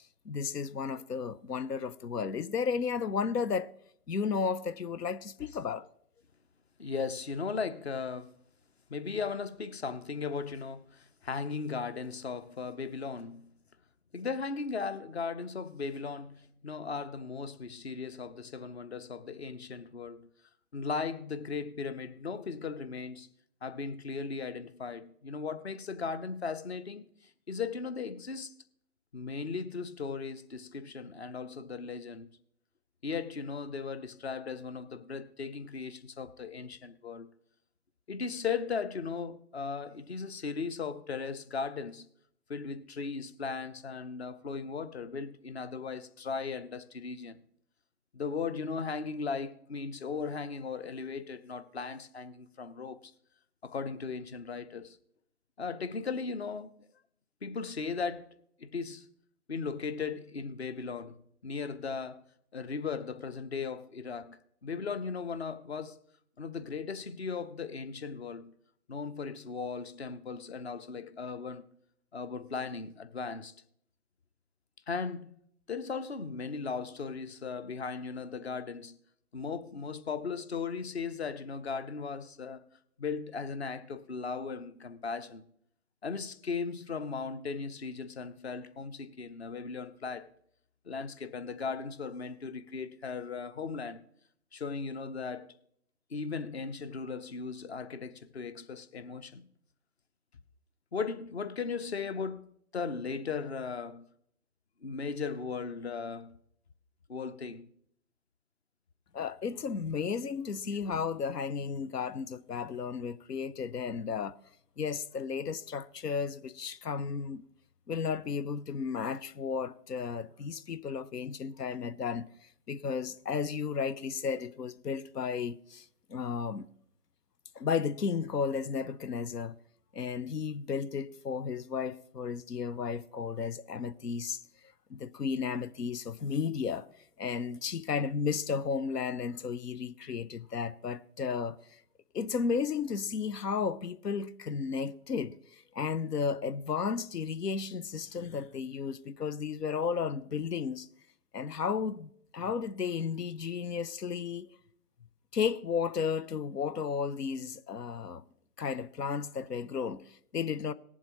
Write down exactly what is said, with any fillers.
This is one of the wonder of the world. Is there any other wonder that you know of that you would like to speak about? Yes, you know, like uh, maybe I want to speak something about, you know, hanging gardens of uh, Babylon. Like the hanging gar- gardens of Babylon, you know, are the most mysterious of the seven wonders of the ancient world. Unlike the Great Pyramid, no physical remains have been clearly identified. You know, what makes the garden fascinating is that, you know, they exist mainly through stories, description, and also the legends. Yet, you know, they were described as one of the breathtaking creations of the ancient world. It is said that, you know, uh, it is a series of terrace gardens filled with trees, plants, and uh, flowing water built in otherwise dry and dusty region. The word, you know, hanging like means overhanging or elevated, not plants hanging from ropes, according to ancient writers. Uh, technically, you know, people say that it is been located in Babylon, near the uh, river, the present day of Iraq. Babylon, you know, one of, was one of the greatest city of the ancient world, known for its walls, temples, and also like urban urban planning, advanced. And there is also many love stories uh, behind you know the gardens. The mo- most popular story says that you know garden was uh, built as an act of love and compassion. Amidst came from mountainous regions and felt homesick in a Babylon flat landscape, and the gardens were meant to recreate her uh, homeland, showing you know that even ancient rulers used architecture to express emotion. What did, what can you say about the later uh, major world uh, world thing? Uh, it's amazing to see how the Hanging Gardens of Babylon were created, and uh, yes, the latest structures which come will not be able to match what uh, these people of ancient time had done, because, as you rightly said, it was built by um, by the king called as Nebuchadnezzar, and he built it for his wife, for his dear wife called as Amethyst, the Queen Amethyst of Media, and she kind of missed her homeland, and so he recreated that. But uh, it's amazing to see how people connected and the advanced irrigation system that they use, because these were all on buildings, and how how did they indigenously take water to water all these uh, kind of plants that were grown. They did not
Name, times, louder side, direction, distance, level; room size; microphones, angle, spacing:
voice 1, 0.3-3.7 4.1-5.9 109.1-114.4 114.8-117.4 117.9-122.3 122.7-126.7 127.5-129.5 129.9-134.4 134.9-136.9 137.2-141.8 142.1-150.9 151.3-154.5 155.3-158.2 158.6-160.7, left 6 dB, 90° left, 0.7 m, -33 dB
voice 2, 6.8-8.3 8.9-13.5 14.1-20.3 20.7-23.3 23.6-28.5 29.1-32.3 33.0-37.3 38.1-42.1 42.5-47.4 48.1-53.1 53.6-55.0 55.6-56.9 57.4-58.3 58.6-59.1 59.5-62.2 62.5-66.0 66.4-68.5 68.9-71.6 72.1-73.5 74.9-75.3 75.7-79.0 79.3-82.7 83.0-85.4 86.0-90.3 90.9-94.0 94.5-95.5 96.1-99.5 100.9-102.5 102.7-104.1 104.8-106.4 107.1-107.7 110.9-111.0, left 5 dB, 45° left, 0.7 m, -37 dB
19.0 x 7.4 x 3.0 m
figure-of-eight pair, 150°, 46 cm